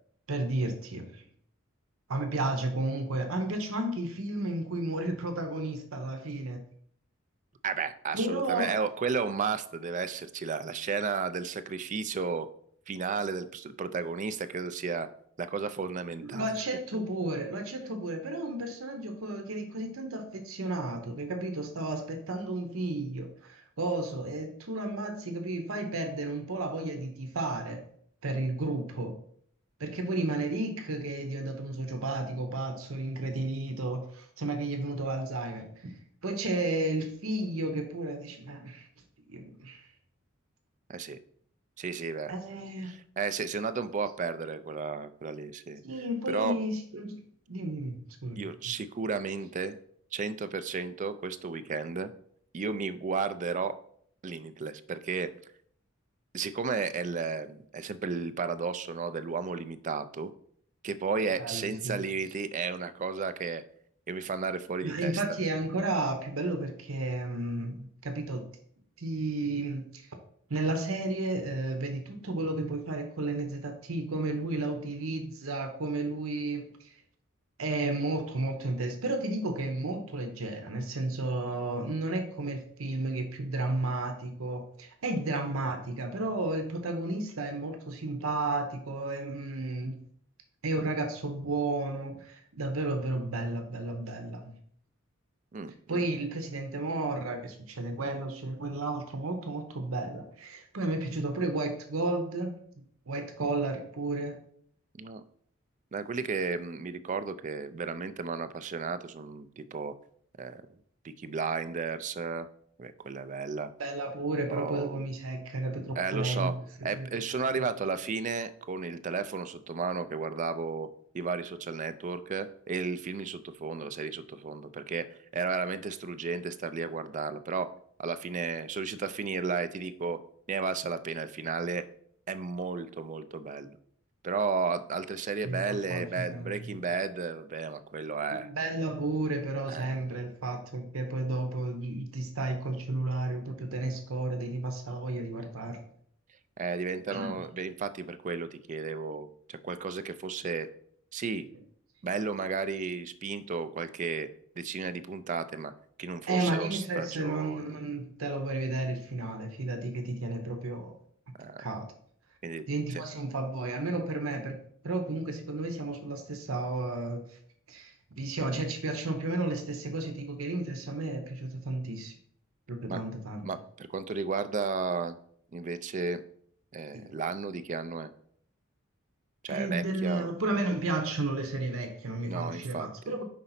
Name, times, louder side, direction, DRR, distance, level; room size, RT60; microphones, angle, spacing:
voice 1, 0.3-1.2 2.1-6.6 8.1-8.8 16.2-27.8 28.2-29.2 29.8-36.0 36.2-38.9 39.3-39.9 42.3-42.9 45.8-47.2 47.5-48.7 61.4-62.0 64.8-68.4 69.0-70.0 70.5-76.9 77.6-90.0 90.6-94.5 95.9-102.5 103.1-104.4 113.8-116.5 116.9-117.1 117.4-117.7 135.4-136.8 138.3-145.8 147.1-147.3 156.3-161.0 161.6-161.9 162.7-164.6 164.8-167.2 167.7-172.1 172.7-173.4 176.9-177.0 179.5-183.2, right 2 dB, 80° right, 6 dB, 0.9 m, -33 dB
voice 2, 7.6-12.5 12.9-15.1 15.4-16.5 40.9-41.2 41.8-42.3 42.8-45.8 46.3-46.5 48.4-49.8 50.1-52.1 52.5-53.7 54.2-55.3 56.3-60.3 60.8-63.6 64.1-65.2 95.5-96.0 105.0-105.2 105.9-109.9 110.4-110.6 111.0-112.5 112.8-113.7 114.5-115.1 116.0-116.5 116.8-120.9 121.1-125.1 125.3-127.7 128.0-130.2 130.5-131.8 132.3-133.8 134.2-138.5 139.7-140.0 146.6-150.7 151.1-151.5 152.0-154.3 154.6-155.7 156.0-157.7 161.4-161.6 162.4-162.6 162.9-163.0 172.9-173.0 173.4-175.2 175.5-176.2 176.7-178.1 179.4-180.3 182.3-183.2, right 5 dB, 35° right, 13 dB, 0.4 m, -33 dB
5.2 x 4.0 x 5.7 m, 0.62 s
head